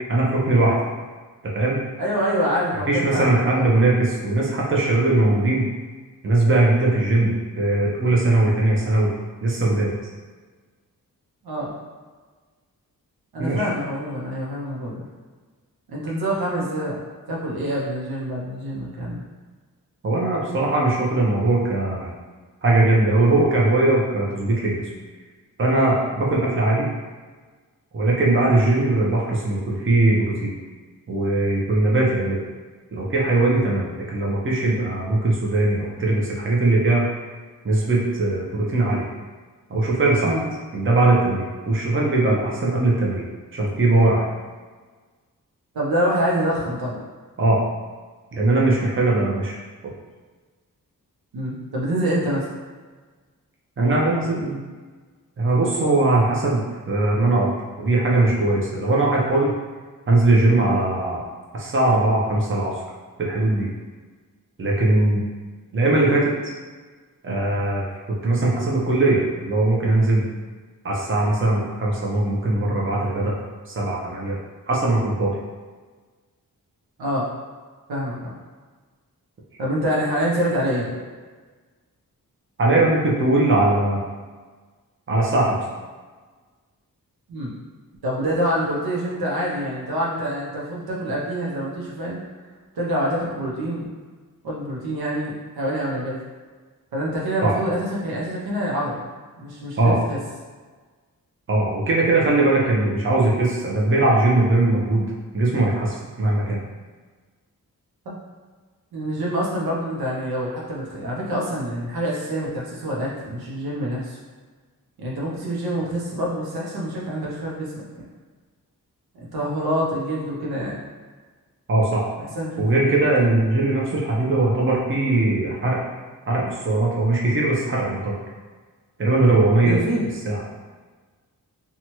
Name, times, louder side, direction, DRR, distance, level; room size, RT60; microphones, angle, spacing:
voice 1, 0.1-0.8 1.4-1.8 2.9-5.7 6.2-9.1 9.4-9.9 13.4-13.7 20.0-22.1 22.6-24.9 25.6-26.9 27.9-30.5 31.1-32.4 32.9-37.0 37.6-39.1 39.7-40.4 40.7-43.2 43.5-44.3 47.4-47.6 48.3-49.6 49.8-49.9 53.8-54.6 55.4-57.5 57.8-59.5 60.1-61.3 61.5-62.7 63.2-63.7 64.6-65.2 65.7-66.3 67.2-67.9 68.2-70.3 70.8-73.3 73.7-74.4 74.7-75.4 82.6-84.0 85.1-85.6 97.4-97.5 99.8-100.0 101.5-106.6 121.7-122.0 122.6-125.8 126.3-128.2 129.0-129.8 130.2-130.4, right 2 dB, 35° right, -4 dB, 0.7 m, -20 dB
voice 2, 2.0-3.7 11.4-11.7 13.3-15.0 15.9-17.0 17.3-19.2 40.2-40.4 45.7-47.0 51.3-52.5 77.0-77.3 77.9-78.3 79.6-80.9 87.3-87.5 88.0-92.2 92.7-93.9 94.4-96.2 96.9-99.1 99.4-100.2 108.1-108.2 108.9-114.2 115.0-117.7 119.1-120.8 122.2-123.0 129.6-130.1, equal, 90° right, -4 dB, 0.7 m, -26 dB
2.8 x 2.3 x 2.9 m, 1.4 s
cardioid pair, 60°, 36 cm